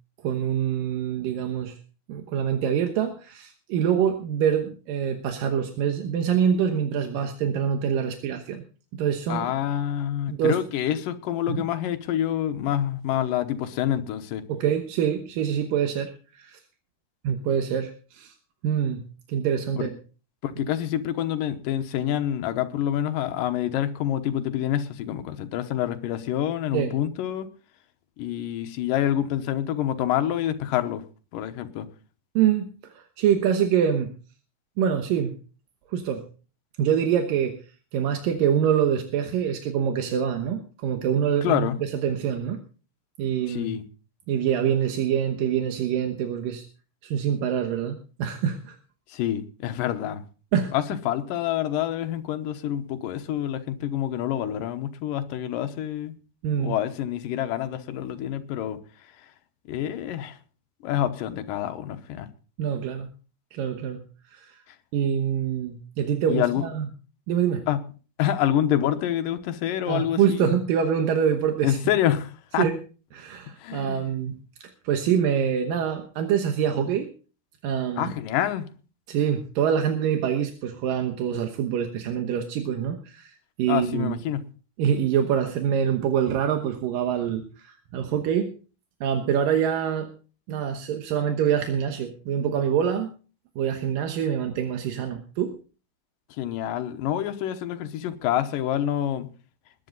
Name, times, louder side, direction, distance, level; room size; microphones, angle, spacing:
voice 1, 0.2-1.8 2.1-8.6 9.0-9.5 10.3-10.6 11.5-11.6 14.5-16.6 17.2-18.3 18.6-19.0 19.3-19.9 20.6-20.7 26.7-26.9 32.4-34.1 34.8-35.3 35.9-36.2 36.8-37.5 37.9-42.6 43.2-43.7 44.3-46.6 47.0-48.8 50.5-50.7 56.4-56.8 62.6-63.1 63.5-64.0 64.3-64.6 64.9-66.9 67.3-67.6 69.9-71.8 72.6-72.7 73.1-74.3 74.6-77.1 77.6-78.1 79.1-84.2 84.8-88.5 89.0-90.1 90.5-93.1 93.6-95.5, right 8 dB, 80° right, 2.8 m, -25 dB
voice 2, 9.3-14.4 19.8-19.9 20.4-27.5 28.2-31.0 31.3-31.9 41.4-41.8 43.5-43.9 49.1-50.2 50.7-56.1 56.6-58.8 59.2-59.3 59.7-60.4 60.8-62.3 66.3-66.7 67.7-67.8 68.2-70.6 71.6-72.7 73.6-74.1 78.0-78.7 83.7-84.4 96.4-99.3, left 11 dB, 75° left, 2.7 m, -27 dB
20.0 x 10.5 x 4.0 m
omnidirectional pair, 4.0 m